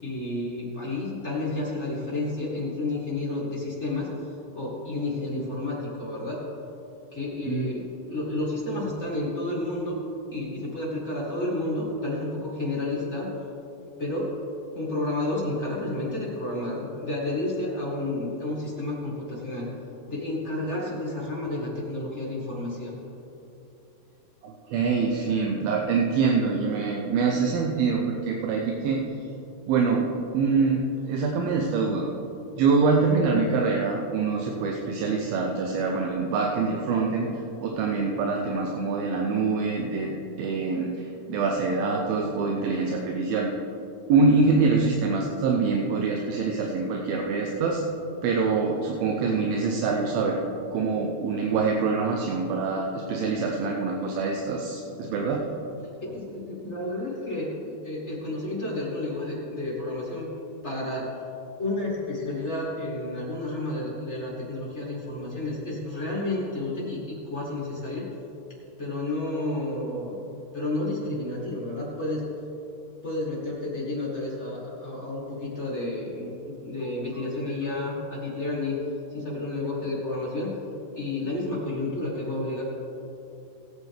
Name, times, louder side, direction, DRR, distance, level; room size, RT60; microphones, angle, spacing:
voice 1, 0.0-4.1 4.5-6.4 7.1-10.0 10.3-13.3 14.0-14.3 14.7-19.7 20.1-22.9 56.0-60.3 60.6-61.2 61.6-68.1 68.8-70.2 70.5-72.2 73.0-78.8 79.1-80.5 80.9-82.6, left 2 dB, 45° left, -6 dB, 0.8 m, -31 dB
voice 2, 24.4-29.0 29.7-30.1 30.3-32.1 32.6-37.3 37.6-43.5 44.1-47.8 48.2-50.4 50.7-55.5, right 4 dB, 75° right, 0 dB, 2.4 m, -25 dB
18.0 x 8.8 x 3.5 m, 2.8 s
omnidirectional pair, 4.8 m